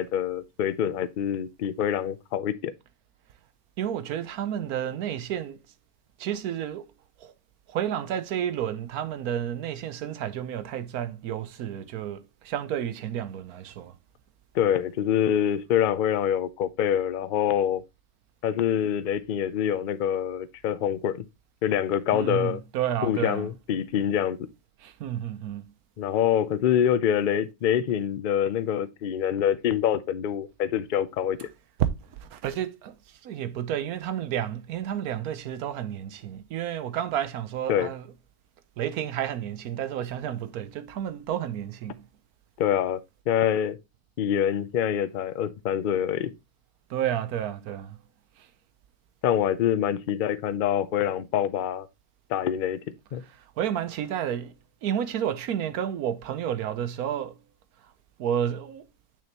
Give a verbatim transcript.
的水准还是比灰狼好一点。因为我觉得他们的内线，其实灰狼在这一轮他们的内线身材就没有太占优势，就相对于前两轮来说。对，就是虽然灰狼有狗贝尔，然后但是雷霆也是有那个 Chet Holmgren， 就两个高的互相比拼这样子。嗯嗯嗯。然后可是又觉得雷雷霆的那个体能的劲爆程度还是比较高一点。而且也不对，因为他们两，因为他们两队其实都很年轻。因为我刚本来想说，呃、雷霆还很年轻，但是我想想不对，就他们都很年轻。对啊，现在蚁人现在也才二十三岁而已。对啊，对啊，对啊。但我还是蛮期待看到灰狼爆发打赢雷霆。我也蛮期待的，因为其实我去年跟我朋友聊的时候，我。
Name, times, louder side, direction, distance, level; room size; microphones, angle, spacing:
voice 1, 0.0-2.7 14.5-17.8 18.4-21.2 21.6-22.6 23.0-24.4 26.0-31.5 37.7-37.9 42.6-43.0 43.3-43.8 44.2-46.3 49.2-51.9 52.3-52.8 53.1-53.2, left 9 dB, 65° left, 0.5 m, -25 dB
voice 2, 3.8-5.6 6.2-6.9 7.2-7.3 7.7-13.9 22.1-23.5 24.8-25.6 31.8-31.9 32.2-32.9 33.2-38.0 38.8-42.1 46.9-48.0 53.6-54.5 54.8-57.4 58.2-58.9, right 10 dB, 80° right, 1.2 m, -31 dB
6.8 x 6.5 x 2.9 m
omnidirectional pair, 1.6 m